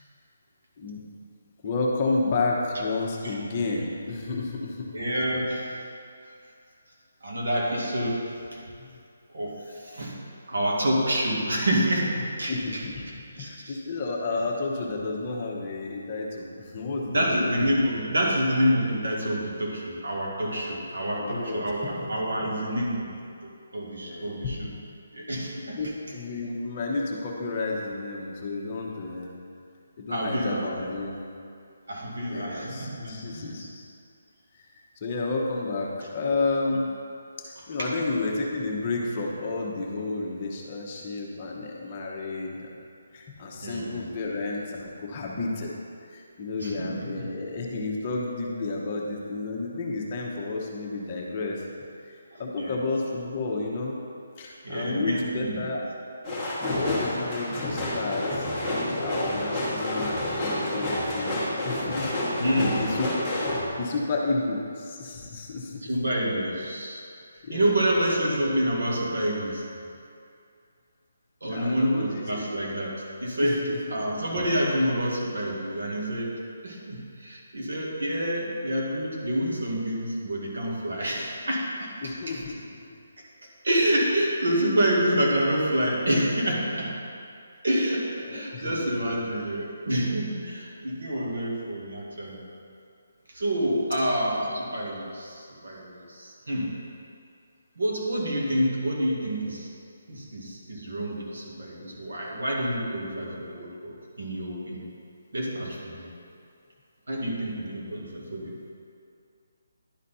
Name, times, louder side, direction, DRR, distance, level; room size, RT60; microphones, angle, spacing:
voice 1, 1.6-4.9 8.8-8.9 12.5-13.1 13.4-17.5 21.1-22.5 24.0-24.7 25.8-29.3 30.0-31.2 32.3-33.9 34.6-34.7 35.0-36.9 37.4-42.7 43.1-45.7 46.1-51.6 52.0-54.0 54.4-55.8 56.7-62.2 62.7-65.8 67.4-67.8 71.5-72.5 73.4-73.8 82.0-82.6 88.2-89.4, left 3 dB, 25° left, -2 dB, 0.9 m, -31 dB
voice 2, 4.9-5.7 7.2-8.2 8.5-8.6 9.3-10.2 10.5-12.8 13.3-13.8 17.1-23.2 23.7-24.6 25.1-25.8 30.1-30.7 31.9-33.7 37.8-37.9 43.6-44.1 46.6-47.1 52.3-52.8 54.6-55.6 62.4-62.8 65.8-67.0 67.5-69.6 71.4-72.9 73.2-73.6 73.9-76.3 76.6-81.9 83.6-86.9 87.6-92.4 93.3-96.7 97.8-99.7 100.1-104.9 105.3-106.1 107.1-108.7, equal, 85° right, -3 dB, 1.9 m, -27 dB
sound 1, 56.2-63.6, left 1 dB, ahead, 1.2 m, -29 dB
11.0 x 4.1 x 4.2 m, 2.4 s
hypercardioid pair, 170°, 0 cm